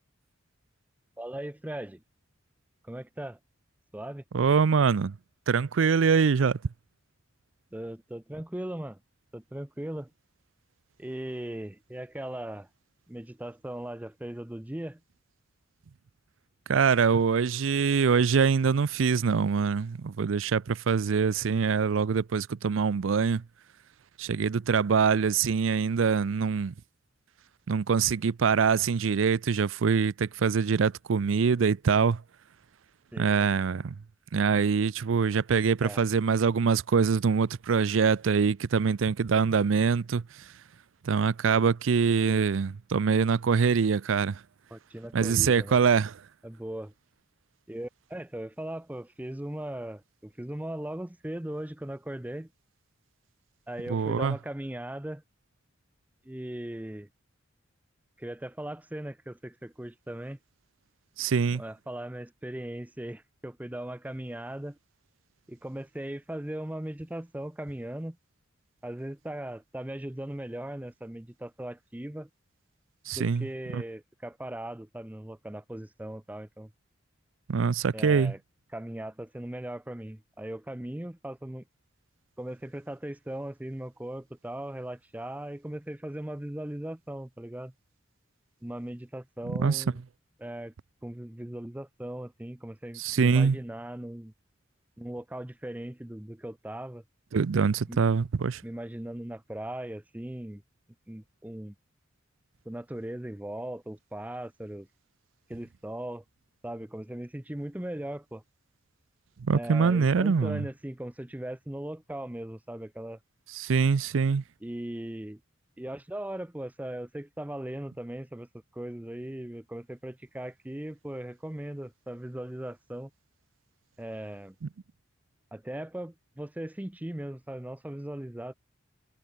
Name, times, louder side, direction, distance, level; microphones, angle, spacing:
voice 1, 1.2-2.0 2.8-3.4 3.9-4.2 7.7-9.0 9.3-10.1 11.0-12.7 13.1-15.0 33.1-33.3 35.8-36.0 44.7-45.8 46.4-46.9 47.7-52.5 53.7-55.2 56.2-57.1 58.2-60.4 61.4-64.8 65.5-68.2 68.8-72.3 73.1-76.7 77.9-78.4 78.7-81.6 82.4-87.7 88.6-90.0 90.4-90.7 91.0-94.3 95.0-97.0 97.9-98.0 98.6-100.6 101.1-101.7 102.7-104.9 105.5-106.2 106.6-108.4 109.5-113.2 114.6-115.4 115.8-118.5 118.7-123.1 124.0-124.6 125.5-128.5, right 1 dB, 10° right, 0.5 m, -38 dB
voice 2, 4.3-5.2 5.5-6.6 16.7-23.4 24.2-26.7 27.7-32.2 33.2-34.0 34.3-40.5 41.0-44.4 45.1-46.2 53.9-54.4 61.2-61.6 73.1-73.5 73.7-73.8 77.5-78.3 89.5-89.8 93.0-93.6 97.3-98.6 109.4-110.6 113.5-114.4, right 5 dB, 90° right, 0.5 m, -24 dB
head